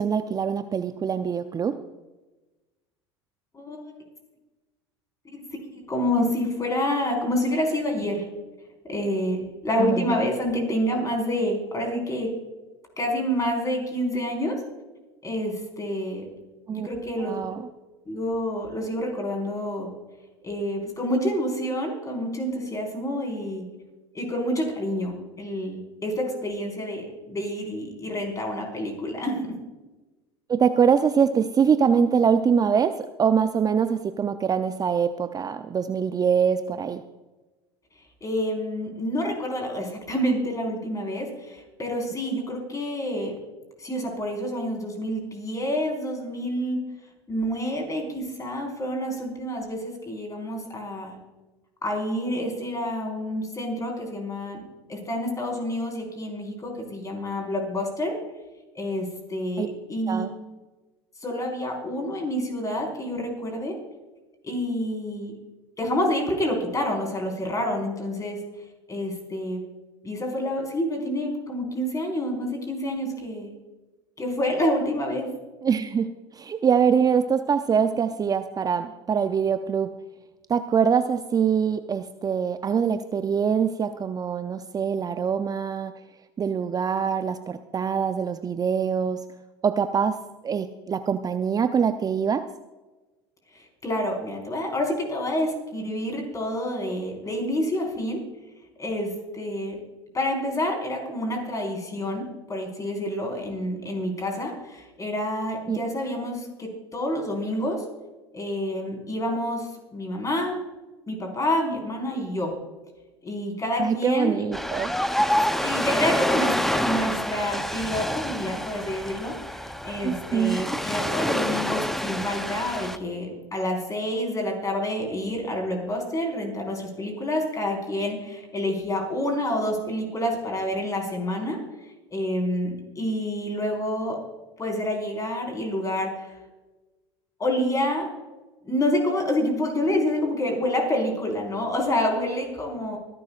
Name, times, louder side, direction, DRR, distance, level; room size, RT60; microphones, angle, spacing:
voice 1, 0.0-1.8 9.8-10.2 16.7-16.9 17.2-17.7 30.5-37.0 59.6-59.7 60.1-60.3 75.6-79.9 80.5-85.9 86.4-89.2 89.6-90.2 90.4-92.5 105.7-105.8 113.8-114.9 120.0-120.6, right 7 dB, 25° right, 10 dB, 0.6 m, -24 dB
voice 2, 3.5-3.9 5.3-5.4 5.7-8.2 8.9-12.3 13.0-14.5 15.2-16.2 16.7-17.4 18.0-19.9 20.4-23.6 24.1-29.5 38.2-43.3 43.8-46.8 47.3-51.1 51.8-54.6 54.9-58.1 58.7-60.2 61.2-63.8 64.4-65.3 65.8-68.4 68.9-69.6 70.0-73.5 74.2-75.3 93.5-98.2 98.8-99.8 100.1-107.8 108.3-110.6 111.1-112.5 113.2-114.4 115.6-131.6 132.1-134.2 134.6-136.3 137.4-138.1 138.6-143.0, left 1 dB, 25° left, 1 dB, 5.0 m, -28 dB
Ocean, 114.5-123.0, equal, ahead, 0.8 m, -27 dB
24.5 x 11.5 x 2.5 m, 1.2 s
hypercardioid pair, 80°, 14 cm